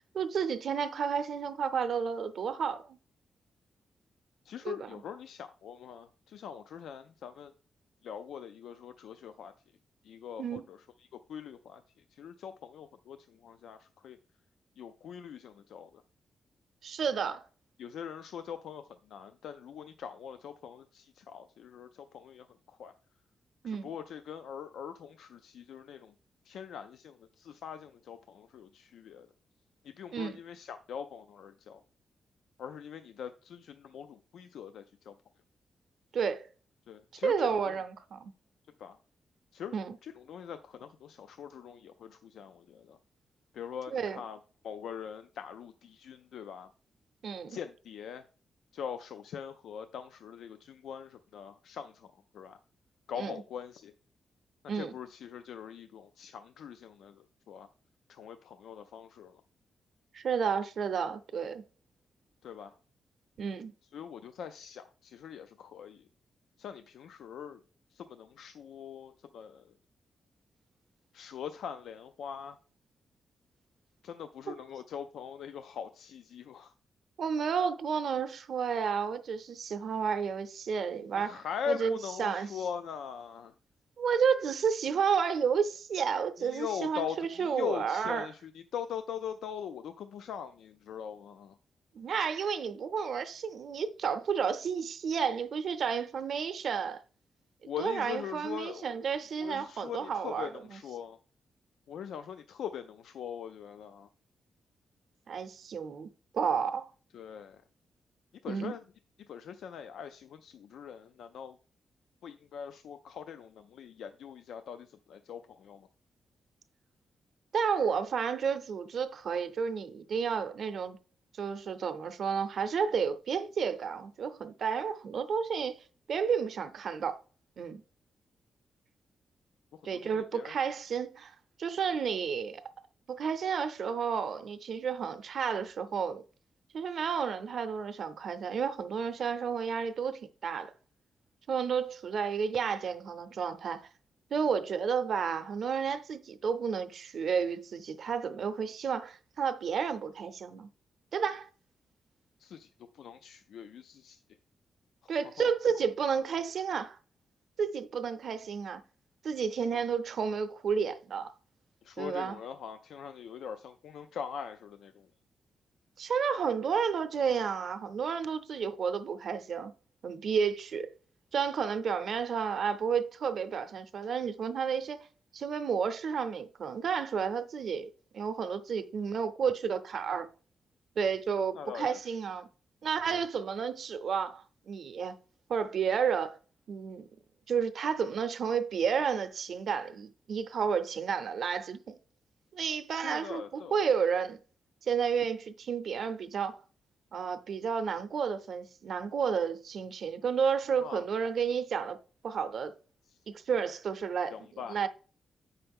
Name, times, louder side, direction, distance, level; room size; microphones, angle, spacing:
voice 1, 0.1-3.0 4.6-5.0 10.4-10.7 16.8-17.4 23.6-23.9 30.1-30.4 36.1-36.5 37.2-38.3 39.7-40.0 43.9-44.2 47.2-47.6 53.2-53.4 54.7-54.9 60.1-61.6 63.4-63.7 74.5-74.6 77.2-82.5 84.0-88.3 92.0-97.0 97.8-100.8 105.3-106.1 106.3-106.9 108.5-108.8 117.5-121.0 121.4-125.8 126.1-127.2 127.6-127.8 129.8-131.3 131.6-132.6 133.1-136.2 136.7-140.7 141.5-143.9 144.3-150.7 151.1-151.5 155.1-157.0 157.6-158.8 159.2-161.3 162.0-162.4 166.0-169.7 170.0-170.9 171.3-175.1 175.3-177.9 178.1-180.3 181.0-182.5 182.8-185.2 185.5-186.4 186.7-187.1 187.5-192.0 192.5-194.4 194.8-196.6 197.1-202.0 202.2-202.7 203.5-204.9, right 6 dB, 60° right, 0.6 m, -31 dB
voice 2, 4.5-7.5 8.0-9.5 10.0-10.8 11.3-11.8 12.2-14.2 14.8-16.0 17.8-21.9 22.1-22.5 22.8-22.9 23.8-26.1 26.5-29.3 29.8-31.8 32.6-35.1 36.9-37.6 38.8-39.0 39.5-39.7 40.0-43.0 43.5-44.4 44.6-46.7 47.5-48.2 48.7-52.1 52.3-52.6 53.1-53.9 54.7-57.7 58.1-59.4 62.4-62.7 63.9-66.0 66.6-67.6 67.9-69.6 71.1-72.6 74.0-76.7 81.2-83.5 86.4-91.5 97.7-99.1 99.4-101.2 101.9-104.1 107.1-107.6 108.4-108.8 109.3-111.6 112.2-115.9 130.0-130.5 152.4-152.7 152.9-154.2 155.4-155.5 159.7-159.8 161.8-165.1 181.6-182.0 183.1-183.2 192.9-193.8 200.8-201.0 204.3-204.8, left 8 dB, 85° left, 0.4 m, -42 dB
7.7 x 5.5 x 3.5 m
wide cardioid pair, 125°, 0 cm